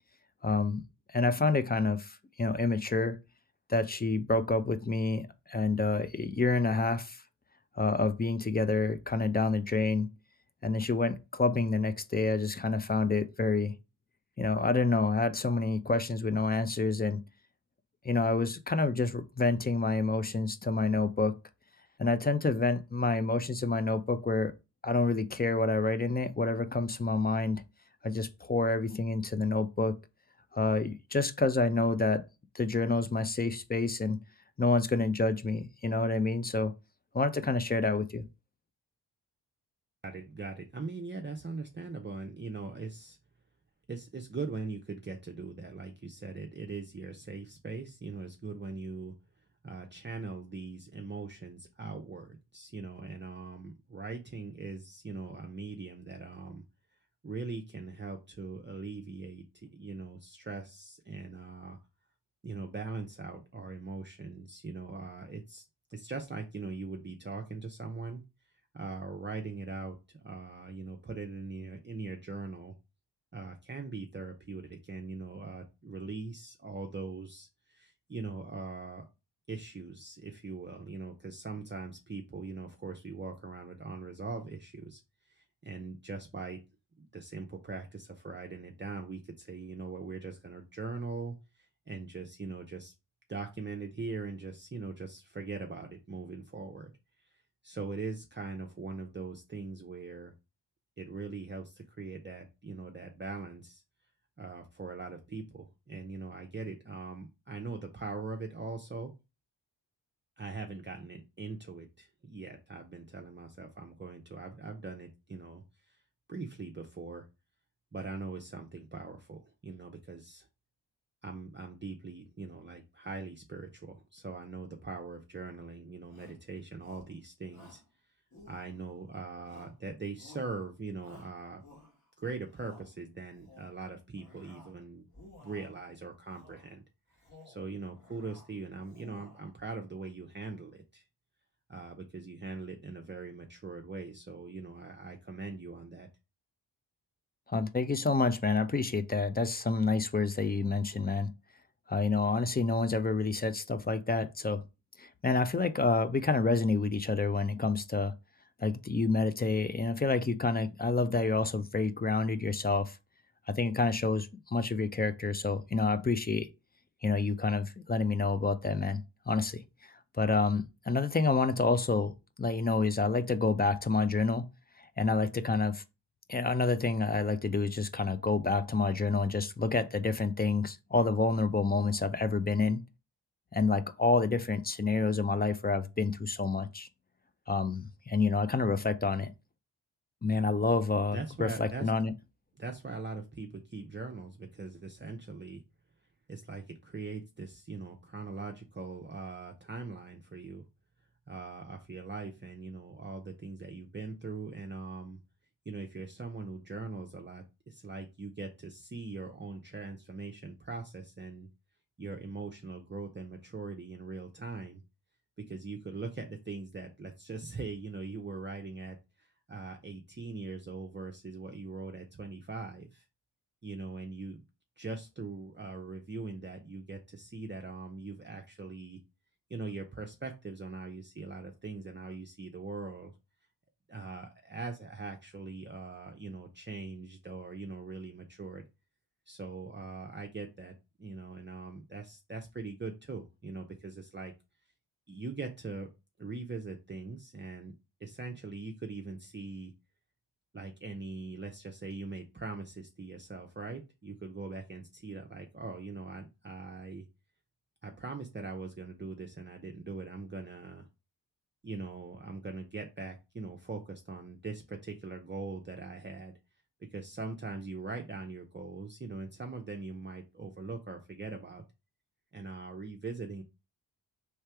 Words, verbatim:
Um, and I found it kind of, you know, immature that she broke up with me, and uh, a year and a half uh, of being together kind of down the drain. And then she went clubbing the next day. I just kind of found it very, you know, I don't know. I had so many questions with no answers, and you know, I was kind of just venting my emotions to my notebook. And I tend to vent my emotions in my notebook where I don't really care what I write in it. Whatever comes to my mind, I just pour everything into the notebook. Uh, just because I know that the journal is my safe space and no one's going to judge me. You know what I mean? So I wanted to kind of share that with you. Got it, got it. I mean, yeah, that's understandable, and you know, it's it's it's good when you could get to do that. Like you said, it it is your safe space. You know, it's good when you uh, channel these emotions outwards. You know, and um, writing is you know a medium that um really can help to alleviate you know stress and uh you know balance out our emotions. You know, uh, it's it's just like you know you would be talking to someone, uh, writing it out. Uh, you know, put it in your in your journal. Uh, can be therapeutic and you know uh, release all those you know uh, issues, if you will. You know, because sometimes people, you know, of course, we walk around with unresolved issues, and just by the simple practice of writing it down, we could say, you know what, we're just going to journal and just, you know, just document it here and just, you know, just forget about it moving forward. So it is kind of one of those things where it really helps to create that, you know, that balance uh, for a lot of people. And, you know, I get it. Um, I know the power of it also. I haven't gotten it into it yet. I've been telling myself I'm going to. I've I've done it, you know, briefly before, but I know it's something powerful, you know, because I'm I'm deeply, you know, like highly spiritual. So I know the power of journaling, you know, meditation, all these things. I know uh, that they serve, you know, uh, greater purposes than a lot of people even realize or comprehend. So, you know, kudos to you, and I'm, you know, I'm, I'm proud of the way you handle it, uh, because you handle it in a very matured way. So, you know, I, I commend you on that. Uh, thank you so much, man. I appreciate that. That's some nice words that you mentioned, man. Uh, you know, honestly, no one's ever really said stuff like that. So, man, I feel like uh, we kind of resonate with each other when it comes to like you meditate, and I feel like you kind of. I love that you're also very grounded yourself. I think it kind of shows much of your character. So, you know, I appreciate you know you kind of letting me know about that, man. Honestly, but um, another thing I wanted to also let you know is I like to go back to my journal, and I like to kind of yeah, another thing I like to do is just kind of go back to my journal and just look at the different things, all the vulnerable moments I've ever been in, and like all the different scenarios in my life where I've been through so much. Um, and you know, I kind of reflect on it. Man, I love uh, That's why reflecting that's on it. that's why a lot of people keep journals, because essentially it's like it creates this, you know, chronological uh, timeline for you uh, of your life, and you know all the things that you've been through. And um, you know, if you're someone who journals a lot, it's like you get to see your own transformation process and your emotional growth and maturity in real time, because you could look at the things that, let's just say, you know, you were writing at uh, eighteen years old versus what you wrote at twenty-five, you know, and you just through uh, reviewing that, you get to see that um you've actually, you know, your perspectives on how you see a lot of things and how you see the world uh has actually uh you know changed or you know really matured. So uh I get that, you know, and um that's that's pretty good too, you know, because it's like you get to revisit things, and essentially you could even see like any, let's just say you made promises to yourself, right? You could go back and see that, like, oh, you know, i i i promised that I was going to do this and I didn't do it. I'm gonna, you know, I'm gonna get back, you know, focused on this particular goal that I had. Because sometimes you write down your goals, you know, and some of them you might overlook or forget about, and uh revisiting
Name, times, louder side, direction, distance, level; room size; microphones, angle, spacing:
voice 1, 0.4-0.8 1.1-3.2 3.7-7.2 7.8-10.1 10.6-13.7 14.4-17.2 18.0-21.4 22.0-24.5 24.8-27.6 28.0-29.9 30.5-32.2 32.5-34.2 34.6-36.7 37.1-38.2 147.5-151.3 151.9-154.6 155.0-158.1 158.6-162.9 163.5-166.5 167.0-169.0 169.3-169.6 170.2-172.1 172.4-174.5 175.0-175.8 176.3-182.8 183.5-186.9 187.5-189.3 190.2-192.1, left 3 dB, 20° left, 0.4 m, -28 dB
voice 2, 40.0-43.2 43.9-49.1 49.6-56.6 57.2-59.4 59.7-61.8 62.4-65.6 65.9-68.2 68.7-72.7 73.3-79.1 79.5-85.0 85.3-86.6 87.0-92.9 93.3-96.9 97.2-97.3 97.6-100.3 101.0-103.8 104.4-109.1 110.4-116.0 116.3-117.3 117.9-120.5 121.2-127.8 128.5-131.6 132.2-135.0 135.4-136.8 137.4-141.0 141.7-146.1 191.1-191.9 192.6-195.6 196.3-200.6 201.3-205.2 205.7-211.5 212.0-214.8 215.5-223.0 223.6-224.4 224.8-229.0 229.5-233.1 233.9-238.6 239.3-244.3 245.1-245.9 246.2-247.7 248.0-249.7 250.5-257.1 257.8-260.9 261.6-266.3 266.9-271.6 272.3-273.4, right 4 dB, 25° right, 0.7 m, -41 dB
Shout, 126.1-126.4 126.8-127.2 127.5-127.9 128.3-129.0 129.5-129.8 130.2-130.6 131.0-132.1 132.5-132.9 133.3-133.8 134.2-134.8 135.1-135.8 136.3-136.7 137.1-137.6 138.0-138.5 138.8-139.5, left 2 dB, 40° left, 2.0 m, -55 dB
3.3 x 3.3 x 4.5 m
cardioid pair, 60°, 44 cm